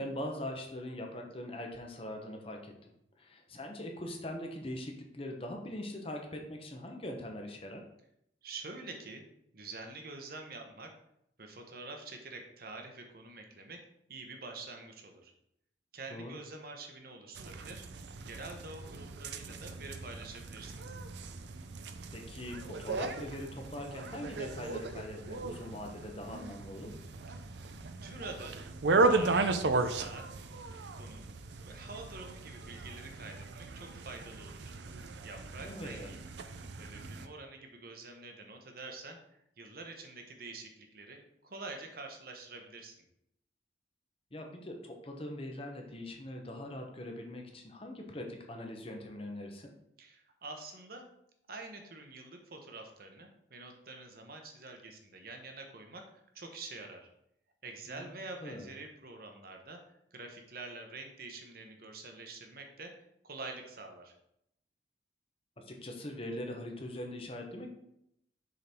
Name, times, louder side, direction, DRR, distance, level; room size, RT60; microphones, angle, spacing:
voice 1, 0.0-2.7 3.2-7.8 16.1-16.4 22.1-26.9 35.6-36.1 44.3-49.7 57.9-58.1 58.4-58.7 65.6-67.7, left 1 dB, 30° left, 2 dB, 1.0 m, -42 dB
voice 2, 8.4-9.2 9.5-10.9 11.4-13.8 14.1-15.3 15.9-17.8 18.3-20.8 27.3-27.4 28.0-28.6 29.0-29.5 29.8-30.2 30.9-31.3 31.6-36.2 36.8-39.2 39.6-43.0 50.0-51.0 51.5-56.0 56.3-57.1 57.6-59.8 60.1-62.9 63.2-64.1, right 3 dB, 50° right, 3 dB, 1.0 m, -46 dB
sound 1, 17.3-37.3, right 3 dB, 70° right, 0.5 m, -36 dB
6.6 x 3.9 x 4.3 m, 0.76 s
head